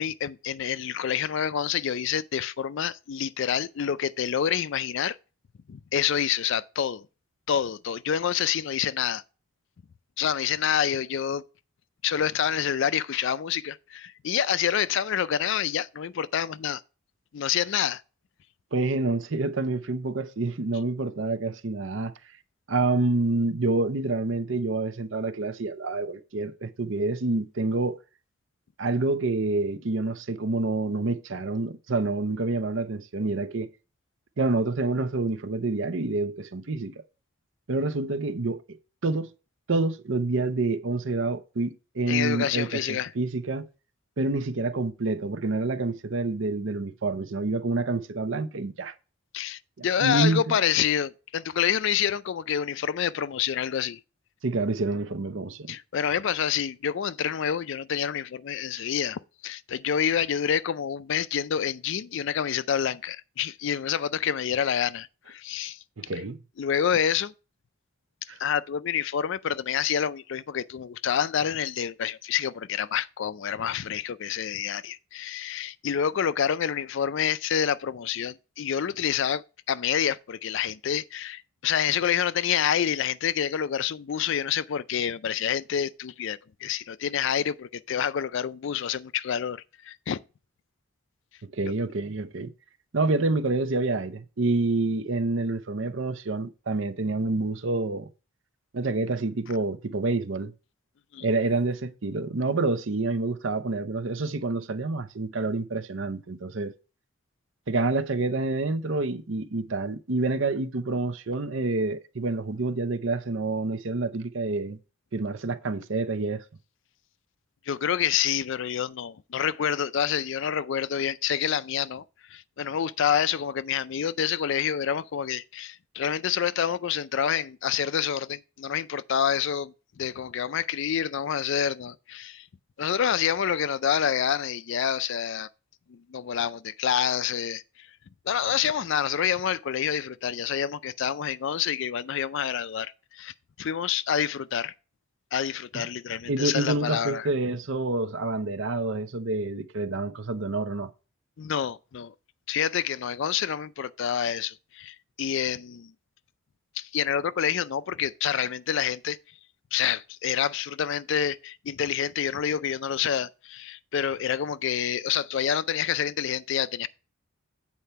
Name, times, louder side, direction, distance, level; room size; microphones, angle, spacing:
voice 1, 0.0-5.2 5.7-7.1 7.5-9.2 10.2-11.4 12.0-16.8 17.3-18.0 42.1-43.1 49.3-54.0 55.7-65.8 66.6-67.3 68.4-90.2 101.1-101.3 117.7-122.0 122.3-132.4 132.8-135.5 135.9-137.6 138.3-143.3 143.6-144.7 145.3-147.3 151.4-152.1 152.5-155.9 156.8-159.2 159.7-166.9, left 8 dB, 60° left, 0.4 m, -27 dB
voice 2, 18.7-22.1 22.7-28.0 28.8-33.7 34.4-37.0 37.7-38.8 39.0-39.3 39.7-43.7 44.2-48.9 49.8-50.6 54.4-55.8 66.0-66.4 68.3-68.4 91.4-92.5 92.9-98.1 98.7-100.5 101.2-106.7 107.7-114.8 115.1-116.4 145.7-145.8 146.3-150.9, right 3 dB, 60° right, 0.7 m, -28 dB
8.4 x 4.4 x 5.6 m
head